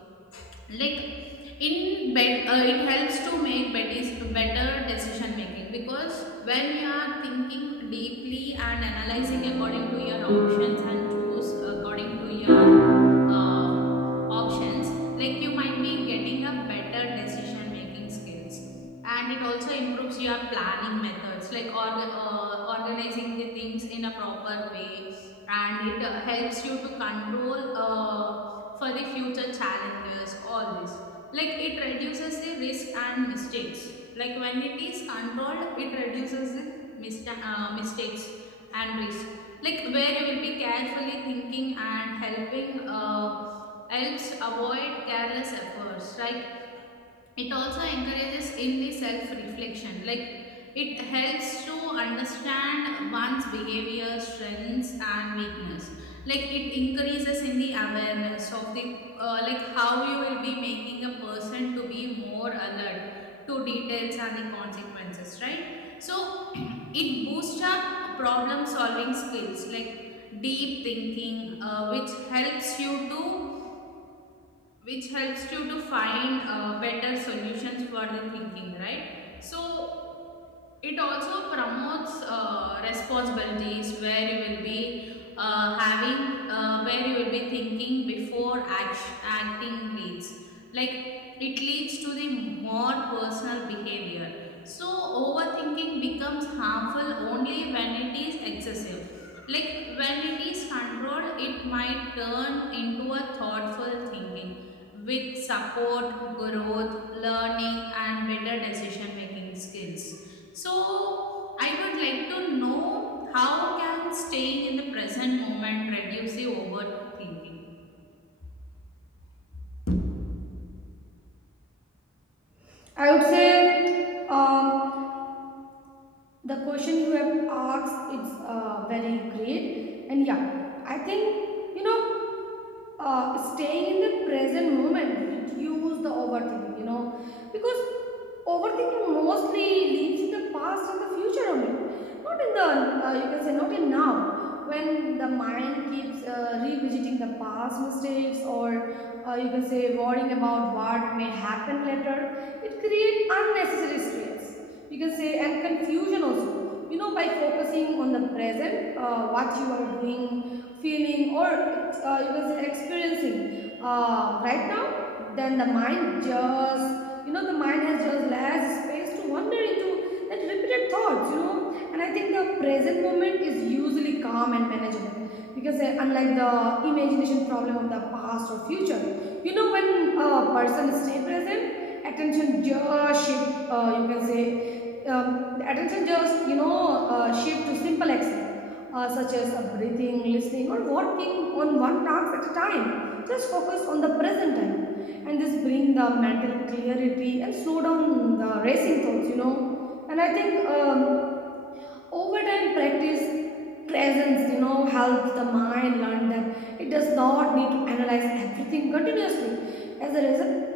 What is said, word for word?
Like in bed, uh, it helps to make better better decision making, because when you are thinking deeply and analyzing according to your options and choose according to your uh, options, like you might be getting a better decision making skills. And it also improves your planning methods, like orga- uh, organizing the things in a proper way. And it uh, helps you to control uh, for the future challenges, all this. Like it reduces the risk and mistakes. Like when it is controlled, it reduces the mista- uh, mistakes and risk. Like where you will be carefully thinking and helping uh, helps avoid careless efforts. Like it also encourages in the self reflection. Like it helps to understand one's behavior, strengths and weakness. Like it increases in the awareness of the uh, like how you will be making a person to be more alert to details and the consequences, right? So it boosts up problem solving skills, like deep thinking, uh, which helps you to which helps you to find uh, better solutions for the thinking, right? So it also promotes uh, responsibilities, where you will be uh, having uh, where you will be thinking before act- acting leads. Like it leads to the more personal behavior. So overthinking becomes harmful only when it is excessive. Like when it is controlled, it might turn into a thoughtful thinking with support, growth, learning and better decision making skills. So I would like to know, how can staying in the present moment reduce the overthinking? I would say um, the question you have asked it's uh, very great, and yeah, I think you know uh, staying in the present moment reduce the overthinking. You know, because overthinking mostly lives in the past and the future only, not in the uh, you can say not in now. When the mind keeps uh, revisiting the past mistakes, or uh, you can say worrying about what may happen later, it creates unnecessary stress, you can say, and confusion also. You know, by focusing on the present, uh, what you are doing, feeling, or uh, you can say experiencing uh, right now, then the mind just you know the mind has just less space to wander into that repeated thoughts. You know, and I think the present moment is usually calm and manageable, because uh, unlike the imagination problem of the past or future, you know, when a person stay present, attention just shift, uh, you can say um, the attention just you know uh, shift to simple action, uh, such as uh, breathing, listening, or working on one task at a time. Just focus on the present time, and this bring the mental clarity and slow down the racing thoughts. You know, and I think um, over time practice presence, you know, helps the mind learn that it does not need to analyze everything continuously. As a result,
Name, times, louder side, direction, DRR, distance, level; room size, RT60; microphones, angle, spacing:
voice 1, 0.3-1.0 1.4-12.8 13.3-13.9 14.3-18.6 19.0-28.4 28.8-31.0 31.3-38.3 38.7-39.3 39.6-43.4 43.9-46.4 46.7-46.8 47.4-58.9 59.1-63.0 63.5-69.9 70.3-73.7 74.8-79.0 79.4-79.9 80.8-90.3 90.7-91.0 91.4-94.3 94.7-104.5 104.9-111.2 111.6-116.9 117.2-117.6 119.9-120.0, left 1 dB, 80° left, 2 dB, 1.1 m, -30 dB
sound 1, 9.2-18.8, equal, 60° right, 1.6 m, -24 dB
voice 2, 123.0-123.8 124.3-124.8 126.4-129.7 130.1-130.4 130.8-131.3 131.7-132.1 133.0-137.8 138.5-141.8 142.2-144.3 144.6-148.8 149.2-152.3 152.6-154.3 154.9-156.6 156.9-161.6 162.0-164.9 165.2-166.8 167.2-170.0 170.3-175.2 175.5-179.1 179.4-181.6 182.0-183.4 183.7-188.4 188.9-193.0 193.3-194.8 195.1-199.6 200.1-201.1 202.1-203.2 203.9-210.4, equal, 5° right, -2 dB, 1.1 m, -25 dB
13.5 x 4.8 x 4.8 m, 2.6 s
head